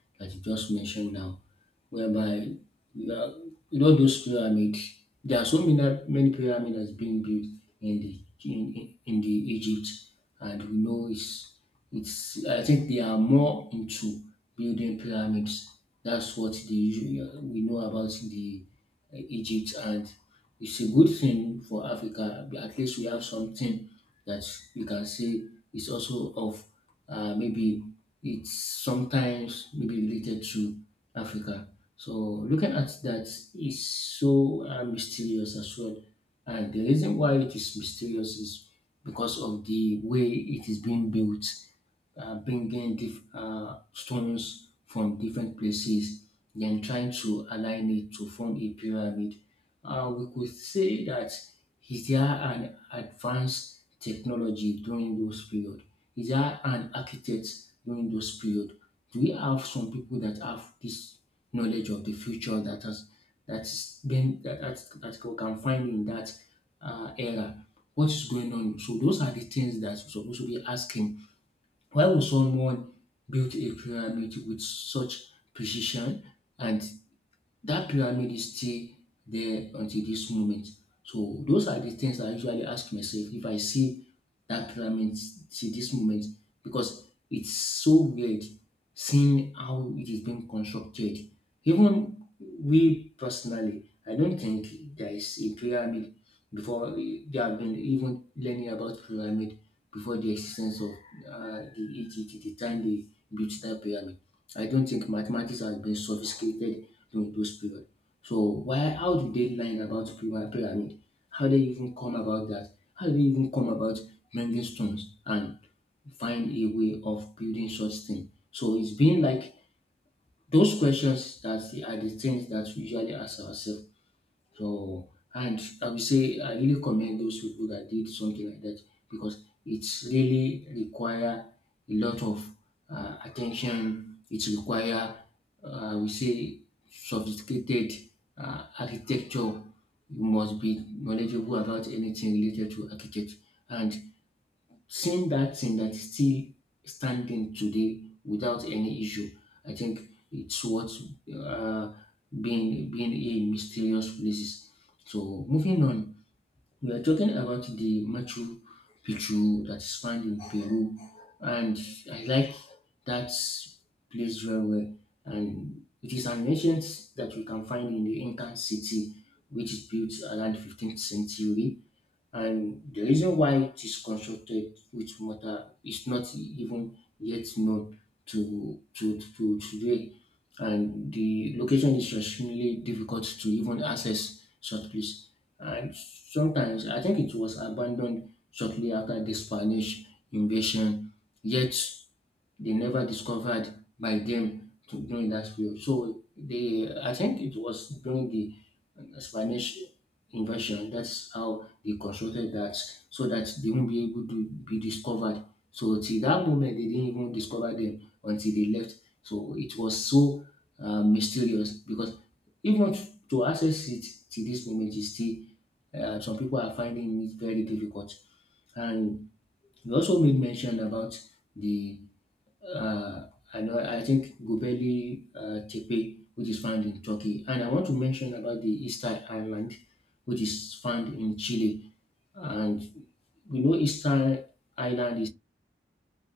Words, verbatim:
that you just mentioned now, whereby you are, you know those pyramid. There are so many many pyramid that's being built in the in, in, in the Egypt, and we know it's it's. I think they are more into building pyramids. That's what they usually we know about the uh, Egypt, and it's a good thing for Africa. At least we have something that you can say is also of uh, maybe it's sometimes maybe related to Africa. So looking at that is so uh, mysterious as well. And the reason why it is mysterious is because of the way it is being built, uh, bringing diff- uh, stones from different places, then trying to align it to form a pyramid. Uh, we could say that is there an advanced technology during those period? Is there an architect during those period? Do we have some people that have this knowledge of the future that has that's been that that, that we can find in that uh, era? What is going on? So those are the things that we're supposed to be asking. Why would someone build a pyramid with such precision, and that pyramid is still there until this moment? So those are the things I usually ask myself if I see that pyramid till this moment, because it's so weird seeing how it is being constructed. Even we personally, I don't think there is a pyramid before they have been even learning about pyramid before the existence of uh, the Egypt, the time they built that pyramid. I don't think mathematics has been sophisticated during those period. So why how did they learn about pyra- pyramid? How they even come about that? How did they even come about bringing stones and find a way of building such thing? So it's been like those questions that are the things that we usually ask ourselves. So, and I would say I really commend those people that did something like that, because it's really require a lot of uh, attention. It require, uh, we say, sophisticated uh, architecture. You must be knowledgeable about anything related to architecture. And seeing that thing that is still standing today without any issue, I think it's what uh, being being a mysterious places. So moving on, we are talking about the Machu Picchu that is found in Peru, and I like that place very well. And it is an ancient that we can find in the Incan city, which is built around fifteenth century. And the reason why it is constructed with mortar is not even yet known to to to today, and the location is extremely difficult to even access such place. And sometimes I think it was abandoned shortly after the Spanish invasion. Yet they never discovered by them to, during that period. So they, I think it was during the uh, Spanish invasion. That's how they constructed that, so that they won't be able to be discovered. So till that moment, they didn't even discover them until they left. So it was so uh, mysterious, because even to access it to this moment is still uh, some people are finding it very difficult. And you also made mention about the uh, I know I think Gobeli uh, Tepe, which is found in Turkey, and I want to mention about the Easter Island, which is found in Chile. And we know Easter Island is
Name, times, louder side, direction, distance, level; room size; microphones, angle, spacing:
voice 1, 0.2-1.4 1.9-2.6 2.9-5.0 5.2-10.1 10.4-11.5 11.9-14.3 14.6-15.7 16.0-18.6 19.1-20.1 20.6-23.9 24.3-26.6 27.1-27.9 28.2-30.8 31.1-31.7 32.0-36.0 36.5-38.6 39.0-41.7 42.2-46.2 46.5-49.4 49.8-51.5 51.9-55.8 56.2-58.8 59.1-61.1 61.5-63.0 63.5-66.4 66.8-67.6 68.0-71.2 71.9-73.0 73.3-75.3 75.5-76.2 76.6-77.0 77.6-79.0 79.3-80.7 81.0-84.0 84.5-86.3 86.6-88.6 89.0-91.3 91.7-96.2 96.5-99.5 99.9-103.0 103.3-104.1 104.5-107.8 108.2-111.0 111.3-112.7 113.0-115.6 116.2-118.3 118.5-119.5 120.5-123.8 124.6-125.1 125.3-128.8 129.1-131.5 131.9-132.5 132.9-135.2 135.6-136.6 136.9-138.0 138.4-139.7 140.1-143.3 143.7-144.1 144.9-146.5 146.9-149.4 149.6-152.1 152.3-154.7 155.1-156.1 156.8-162.8 163.1-163.7 164.1-164.9 165.3-169.2 169.5-171.8 172.3-178.0 178.3-180.2 180.6-185.3 185.6-191.1 191.4-192.0 192.6-198.5 199.0-199.9 200.3-205.5 205.7-209.0 209.2-210.5 210.8-212.2 212.6-215.5 215.9-218.2 218.8-219.3 219.8-221.3 221.6-222.1 222.6-229.8 230.3-231.9 232.3-233.1 233.5-234.5 234.8-235.3, left 1 dB, 35° left, 0.5 m, -30 dB
2.4 x 2.3 x 2.3 m
head